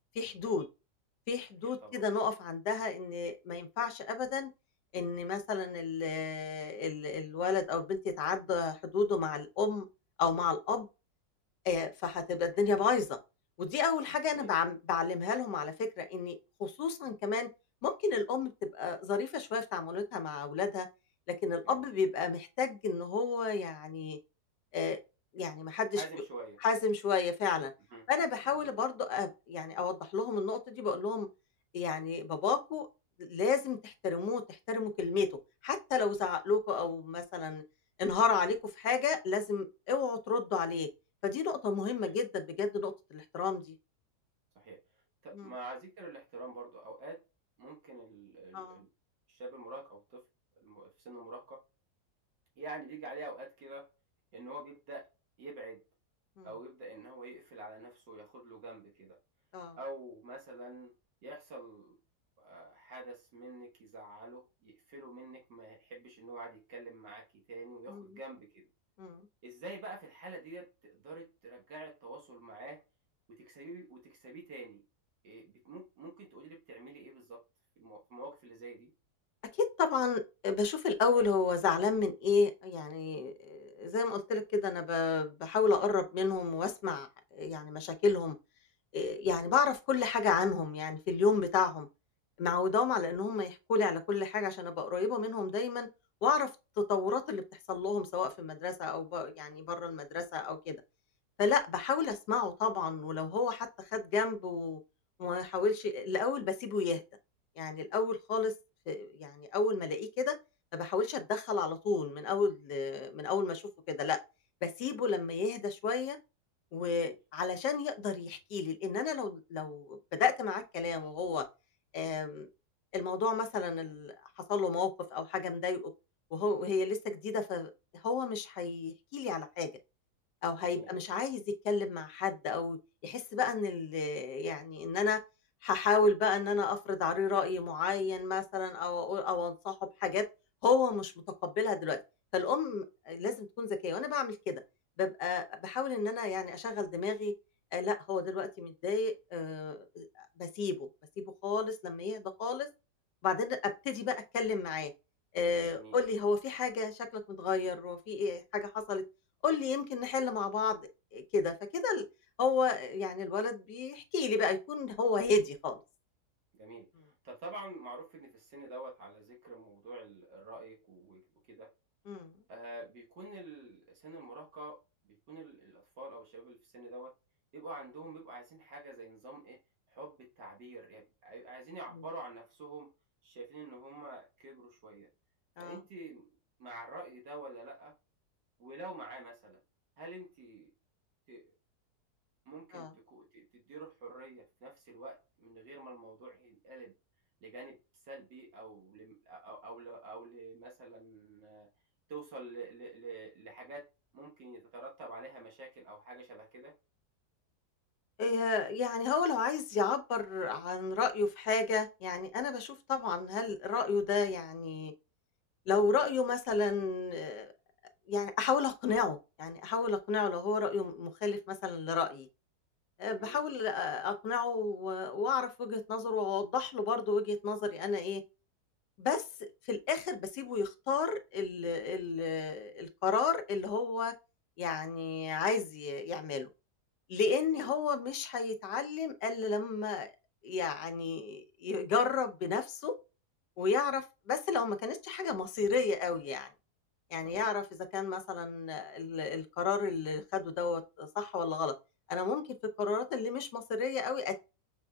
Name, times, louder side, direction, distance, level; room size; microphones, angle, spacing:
voice 1, 0.2-0.7 1.3-4.5 4.9-9.9 10.2-10.9 11.6-13.2 13.6-17.5 17.8-20.9 21.3-24.2 24.7-25.0 25.3-26.0 26.6-27.7 28.1-31.3 31.7-32.9 33.2-35.3 35.6-37.6 38.0-40.9 41.2-43.7 45.3-45.5 48.5-48.8 56.4-56.5 59.5-59.8 67.9-68.0 69.0-69.3 79.6-87.1 87.3-88.3 88.9-91.9 92.4-95.9 96.2-96.5 96.8-97.4 97.7-100.8 101.4-104.8 105.2-107.0 107.6-108.5 108.9-110.4 110.7-113.6 113.9-114.2 114.6-116.2 116.7-121.5 121.9-122.5 122.9-124.1 124.5-125.9 126.3-127.7 128.0-129.7 130.4-132.8 133.0-135.2 135.6-140.3 140.6-141.1 141.4-142.0 142.3-144.6 145.0-147.3 147.7-150.9 151.2-152.7 153.2-154.9 155.3-159.0 159.4-160.8 161.1-162.0 162.4-165.8 172.1-172.3 185.6-185.8 192.7-192.9 208.2-214.9 215.7-217.5 218.1-222.3 223.0-228.2 229.0-229.2 229.7-234.1 234.6-236.5 237.1-240.1 240.4-242.9 243.6-246.5 247.1-247.6 247.9-251.7 252.1-252.4 252.8-254.3, left 5 dB, 75° left, 1.3 m, -32 dB
voice 2, 1.6-2.0 14.3-14.5 21.6-21.9 25.9-26.6 27.9-28.0 28.5-28.7 42.0-42.2 44.6-44.8 45.2-47.2 47.6-48.9 49.3-50.2 50.6-51.6 52.6-53.9 54.3-55.1 55.4-55.8 56.4-59.2 59.8-60.9 61.2-62.0 62.4-68.7 69.4-72.8 73.3-74.8 75.2-77.4 77.8-78.9 117.0-117.2 130.6-130.9 155.7-156.0 166.5-171.7 172.5-174.8 175.1-177.1 177.5-179.6 179.9-182.9 183.2-185.1 185.6-186.3 186.6-187.9 188.6-189.6 190.0-190.7 191.3-191.5 192.5-196.9 197.4-197.8 198.1-201.7 202.1-206.7 223.2-223.4 237.5-237.7 247.2-247.5, right 2 dB, 80° right, 1.8 m, -47 dB
6.6 x 3.5 x 2.2 m
omnidirectional pair, 1.9 m